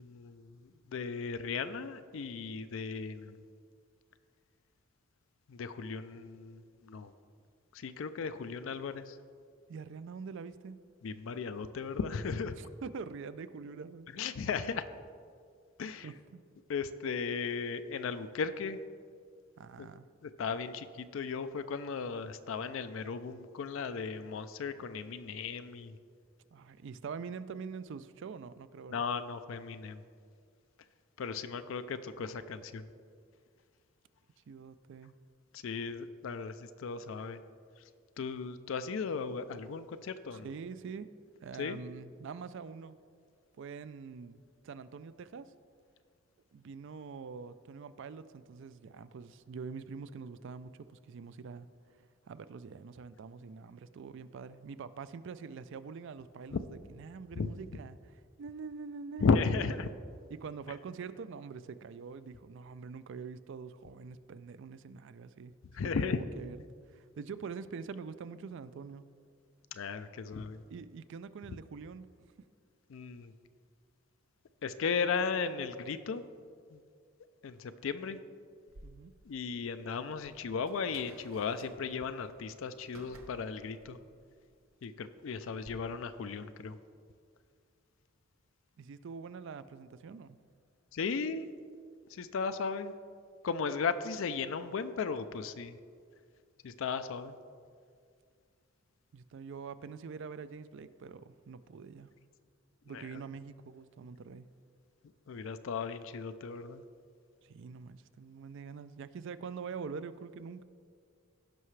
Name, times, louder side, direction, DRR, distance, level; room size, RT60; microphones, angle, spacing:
voice 1, 0.0-3.4 5.5-7.1 7.7-9.2 11.0-12.6 14.1-14.8 15.8-16.1 16.7-18.8 19.8-19.9 20.2-26.0 28.9-30.0 31.2-32.9 35.5-37.4 37.8-37.9 38.2-40.5 41.6-41.8 56.5-56.6 57.3-57.5 59.2-59.9 65.7-66.2 69.7-70.6 72.9-73.3 74.6-76.2 76.7-76.8 77.4-78.2 79.2-84.0 84.8-86.8 90.9-91.5 92.1-92.9 93.4-95.8 96.6-97.4 102.9-103.2 105.3-106.8, left 5 dB, 65° left, 11 dB, 0.4 m, -36 dB
voice 2, 9.7-10.8 12.6-14.3 16.0-16.4 19.6-20.1 26.5-29.0 34.5-35.1 38.2-38.3 40.3-41.1 41.4-43.0 43.6-45.5 46.5-59.4 60.3-66.6 66.9-69.0 70.7-72.1 78.8-79.1 88.8-90.4 99.1-102.1 102.8-104.5 107.4-110.6, right 5 dB, 60° right, 14 dB, 0.3 m, -45 dB
sound 1, 78.7-85.7, right 2 dB, 85° right, 0.8 m, -58 dB
16.5 x 5.6 x 3.2 m, 2.2 s
head